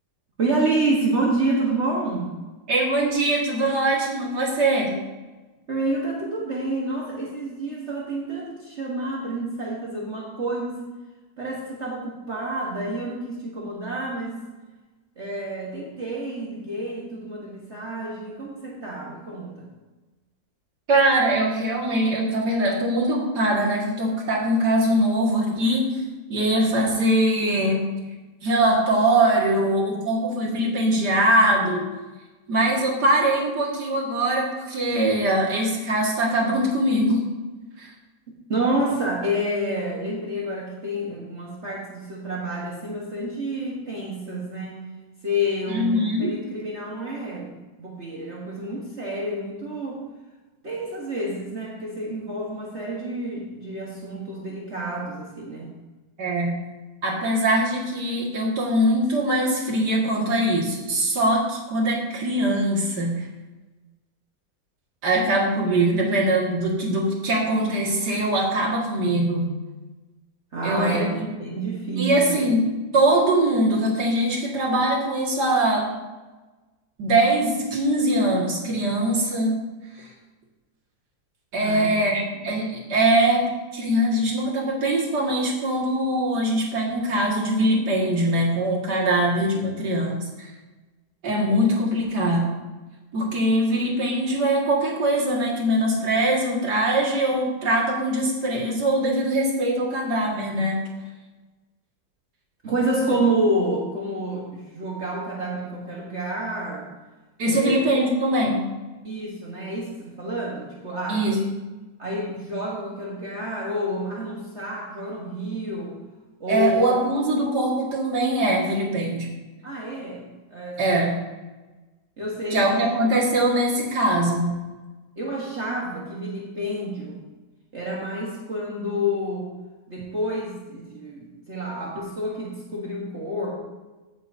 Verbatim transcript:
Oi, Alice, bom dia, tudo bom? Ei, bom dia, tudo ótimo com você? Comigo tá tudo bem. Nossa, esses dias eu estava tentando te chamar para a gente sair fazer alguma coisa, mas parece que você estava ocupada e eu não quis te incomodar, mas é, tentei, liguei, tudo, mandei mensagem. Como que você tá? Me conta. Cara, eu realmente, eu, tá vendo? Eu tô muito ocupada, né? Eu tô, tá com um caso novo aqui, e aí ia fazer relatório, o corpo foi vilipendiado, mas eu parei um pouquinho agora porque eh, esse caso tá acabando comigo. Nossa, é, lembrei agora que tem umas partes do seu trabalho assim bastante tensas, né? Ser um Uhum. perito criminal não é bobeira, é uma coisa muito séria, muito tensa às vezes, né? Porque você envolve uma série de, de assuntos delicados, assim, né? É. Apesar de que eu tô muito mais fria quanto a isso. Só que quando é criança. Acaba comigo, dependendo do que, do que aconteceu, acaba comigo. Eu, Ah, é é, bem, bem e difícil. assim, todo mundo, que tem gente que trabalha com isso há dez quinze anos, criança, Ai, é, é, é criança, a gente nunca tá, principalmente quando a gente pega um caso de vilipêndio, né, com o cadáver de uma criança. É muito complicado. Porque vilipêndio é qualquer coisa, né, que menospreze, ultraje ou trata com desprezo ou devido respeito ao cadáver, né? coisas como, como jogar o cadáver em qualquer lugar, Esse é é, vilipêndio também. isso, né? É isso que você tá falando? Tipo, ah, Isso. aí joga em qualquer lugar, ou amarra num saco, joga no rio, É, o ou... abuso do corpo também é vilipêndio. Ah, é? É, É, eu que é o que sei, aconteceu nesse caso. eu achava que vilipêndio era mais quando depois, de- sei lá, a pessoa que descobriu o corpo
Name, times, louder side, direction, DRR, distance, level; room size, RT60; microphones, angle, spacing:
voice 1, 0.4-2.3 5.7-10.8 11.4-14.4 15.2-19.6 38.5-44.8 45.2-47.5 47.8-50.0 50.6-55.7 70.5-71.1 71.4-72.4 81.6-82.0 102.6-106.9 107.4-107.7 109.0-111.4 112.0-116.0 116.4-116.9 119.6-121.1 122.2-122.9 125.2-127.2 127.7-129.5 129.9-133.6, right 1 dB, 45° right, -4 dB, 1.5 m, -28 dB
voice 2, 2.7-4.9 20.9-26.0 26.3-27.9 28.4-31.9 32.5-37.2 37.8-37.9 45.7-46.3 56.2-56.5 57.0-63.2 65.0-69.5 70.6-71.3 72.0-72.6 72.9-75.9 77.0-79.5 80.0-80.1 81.5-90.5 91.2-92.5 93.1-100.8 107.4-108.6 111.1-111.4 116.5-119.3 120.8-121.2 122.5-124.6, right 1 dB, 70° right, -2 dB, 2.5 m, -22 dB
15.0 x 7.3 x 2.7 m, 1.2 s
omnidirectional pair, 1.8 m